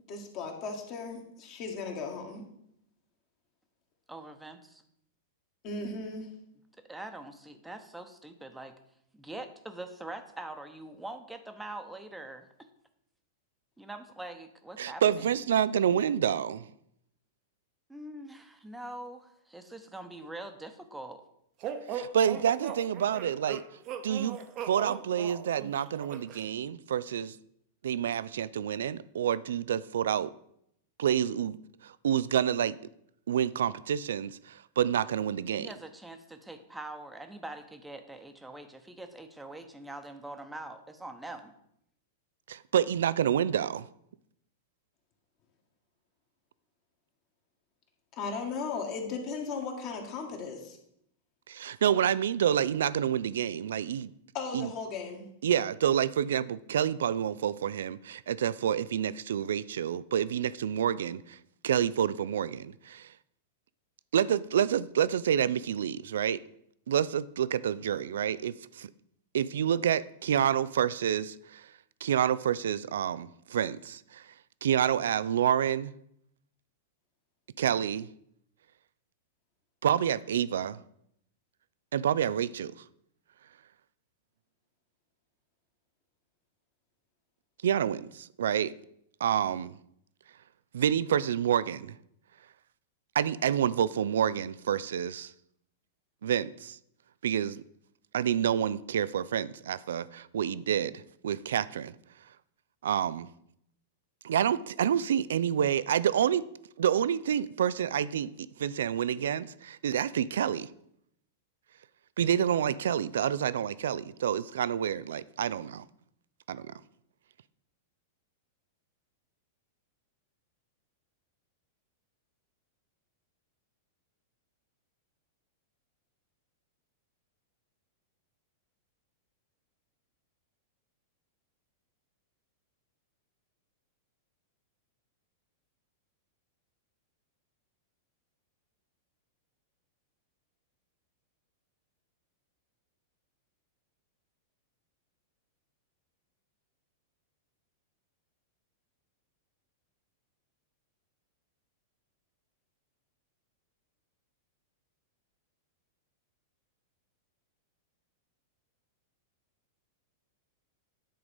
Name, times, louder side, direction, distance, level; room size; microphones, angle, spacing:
voice 1, 0.1-2.4 5.6-6.3 48.1-50.8 54.3-55.2, left 4 dB, 45° left, 1.8 m, -36 dB
voice 2, 4.1-4.8 6.9-8.7 9.1-12.5 13.8-15.3 15.9-16.0 17.9-21.2 35.5-41.5, right 2 dB, 5° right, 0.9 m, -44 dB
voice 3, 14.8-16.7 21.9-23.6 24.0-24.4 24.7-27.4 27.8-30.3 31.0-31.6 31.8-32.8 33.3-35.7 42.5-43.9 51.5-54.1 54.5-54.7 55.4-61.4 61.6-63.1 64.1-66.4 66.9-68.9 69.3-71.7 72.0-74.3 74.6-75.9 77.6-78.1 79.8-80.8 81.9-82.8 87.6-88.7 89.2-89.8 90.7-92.0 93.1-95.3 96.2-96.8 97.2-97.6 98.1-101.9 102.8-103.3 104.2-106.4 106.8-108.3 108.6-110.7 112.2-115.8 116.5-116.7, right 9 dB, 75° right, 0.3 m, -28 dB
sound 1, 21.6-26.4, right 8 dB, 40° right, 0.9 m, -39 dB
10.0 x 4.0 x 5.2 m
hypercardioid pair, 105°, 0 cm